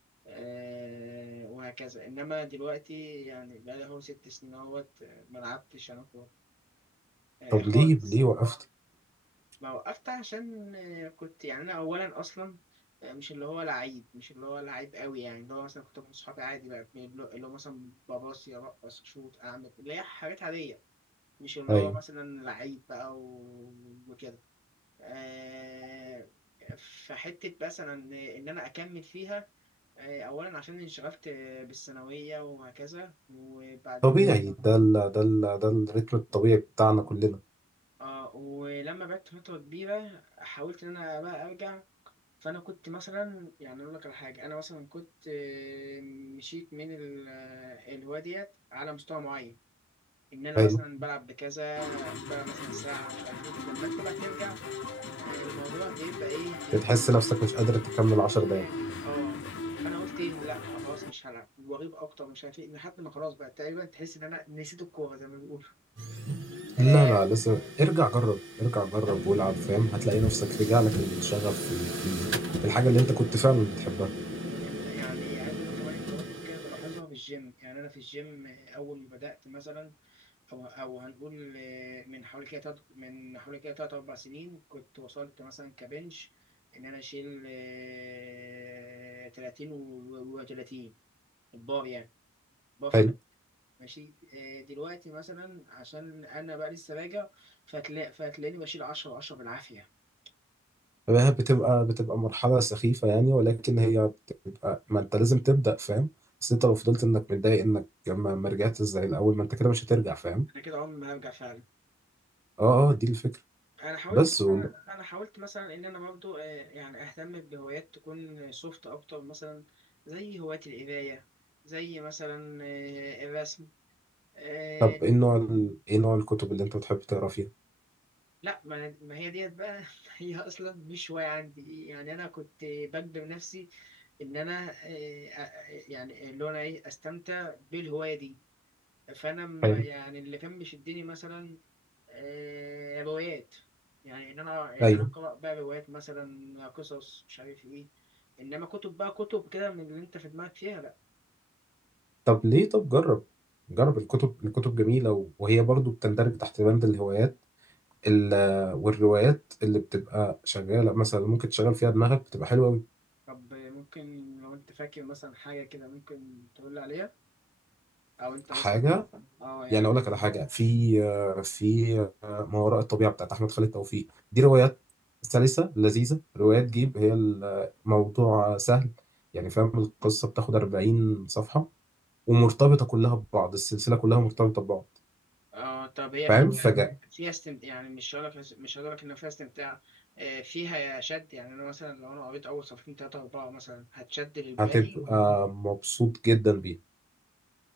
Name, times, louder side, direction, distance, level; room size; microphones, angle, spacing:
voice 1, 0.2-6.3 7.4-8.2 9.6-12.6 13.0-20.8 21.4-24.4 25.0-26.3 26.6-29.5 30.0-34.2 38.0-41.8 42.4-49.6 50.3-54.6 55.2-57.1 58.5-65.7 66.1-66.2 66.8-67.2 74.6-86.3 86.7-90.9 91.5-92.1 92.8-93.1 93.8-99.9 110.5-111.6 113.8-119.7 120.1-121.2 121.6-123.7 124.3-125.0 128.4-138.4 139.1-141.6 142.1-143.6 144.0-147.9 148.4-150.9 163.3-167.1 168.2-169.1 169.4-170.2 185.5-186.7 187.1-195.1, right 1 dB, 30° right, 2.3 m, -40 dB
voice 2, 7.5-8.6 21.7-21.9 34.0-37.4 50.6-50.8 56.7-58.7 66.8-74.1 92.9-93.1 101.1-104.1 104.5-106.1 106.4-110.5 112.6-113.3 114.1-114.7 124.8-127.5 139.6-139.8 144.8-145.1 152.3-153.2 153.7-157.3 158.0-162.8 168.5-169.0 169.7-174.0 174.3-174.7 175.3-178.9 179.3-181.7 182.3-184.8 186.3-186.9 194.6-196.8, right 1 dB, 15° right, 0.4 m, -24 dB
sound 1, 51.8-61.1, left 4 dB, 55° left, 0.7 m, -37 dB
sound 2, 66.0-77.0, equal, 60° right, 1.5 m, -35 dB
4.5 x 3.7 x 3.0 m
head